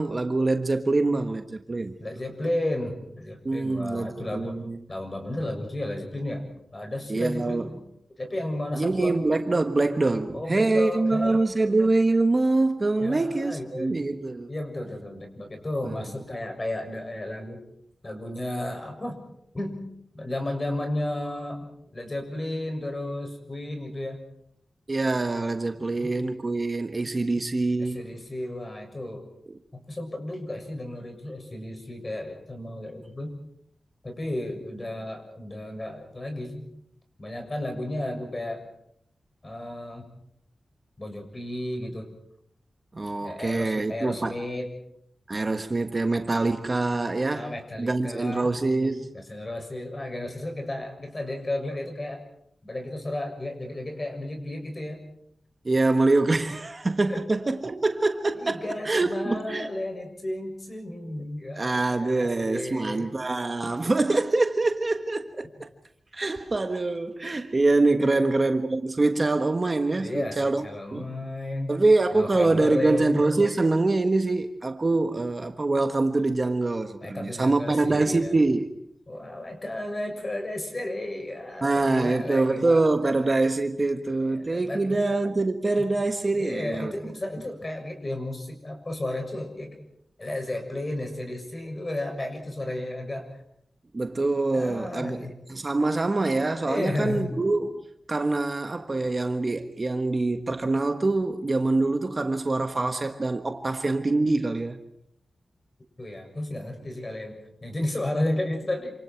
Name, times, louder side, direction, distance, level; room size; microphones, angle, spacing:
voice 1, 0.0-1.9 3.4-4.8 7.1-7.7 8.7-14.5 15.8-16.0 24.9-28.1 42.9-44.3 45.3-47.5 47.8-49.1 55.6-59.7 61.6-65.5 66.1-70.6 70.9-71.1 71.7-78.7 81.6-86.9 93.9-95.2 95.5-97.8 98.1-104.8, right 2 dB, 35° right, 1.4 m, -24 dB
voice 2, 2.0-4.6 4.9-7.7 8.2-9.3 10.3-11.4 13.0-14.0 14.5-17.6 18.0-19.2 19.5-19.8 20.1-24.2 25.8-26.1 27.0-27.4 27.8-29.3 29.7-33.4 34.0-36.7 37.2-38.6 39.4-40.1 41.0-42.1 43.2-44.7 47.3-48.5 49.1-52.2 52.6-55.0 57.1-57.2 58.3-63.1 68.0-68.3 70.0-71.7 72.1-73.3 77.0-78.4 79.1-82.6 84.2-85.0 86.3-89.8 90.2-93.4 94.5-95.3 96.6-97.3 106.0-109.0, left 1 dB, 30° left, 6.9 m, -33 dB
28.5 x 27.5 x 4.7 m
wide cardioid pair, 100°, 0 cm